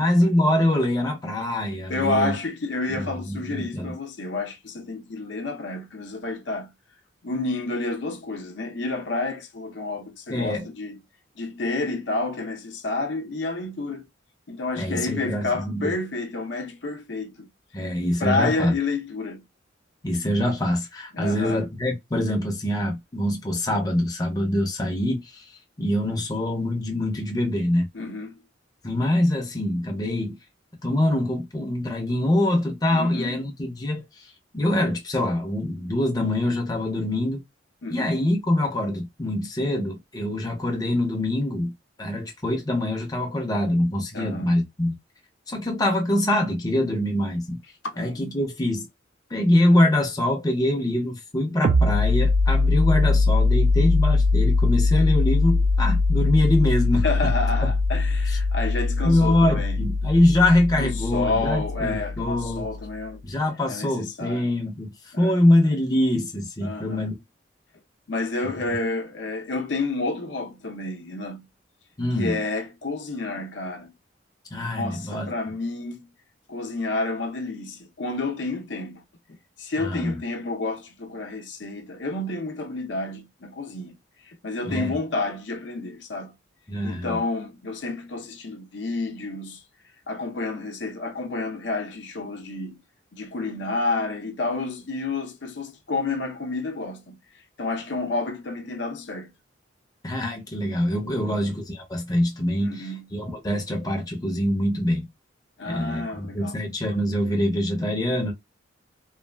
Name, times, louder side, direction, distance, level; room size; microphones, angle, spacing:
voice 1, 0.0-2.3 2.9-3.9 10.3-10.7 14.8-15.9 17.7-18.7 20.0-27.9 28.8-30.4 30.8-37.4 37.9-41.7 42.0-44.9 45.5-47.6 48.0-48.9 49.3-57.3 58.3-58.4 59.0-62.7 63.2-67.2 72.0-72.4 74.5-75.3 79.8-80.2 84.6-84.9 86.7-87.2 100.0-105.1 105.7-108.3, left 1 dB, 20° left, 0.6 m, -24 dB
voice 2, 1.9-6.7 7.2-11.0 11.4-14.0 14.5-17.5 17.8-17.9 18.2-19.4 21.1-21.6 27.9-28.3 32.9-33.4 37.8-38.1 44.1-44.6 47.9-48.4 57.0-59.8 60.8-63.2 63.7-64.5 65.1-65.4 66.6-67.1 68.1-71.5 72.1-73.9 74.8-76.0 76.5-79.0 79.3-84.0 84.2-86.3 86.8-89.6 90.1-92.8 93.1-97.2 97.6-99.3 101.1-101.4 102.6-103.1 105.6-106.6, left 3 dB, 70° left, 0.7 m, -30 dB
sound 1, 51.6-63.0, left 3 dB, 45° right, 0.3 m, -22 dB
3.1 x 2.2 x 2.2 m
head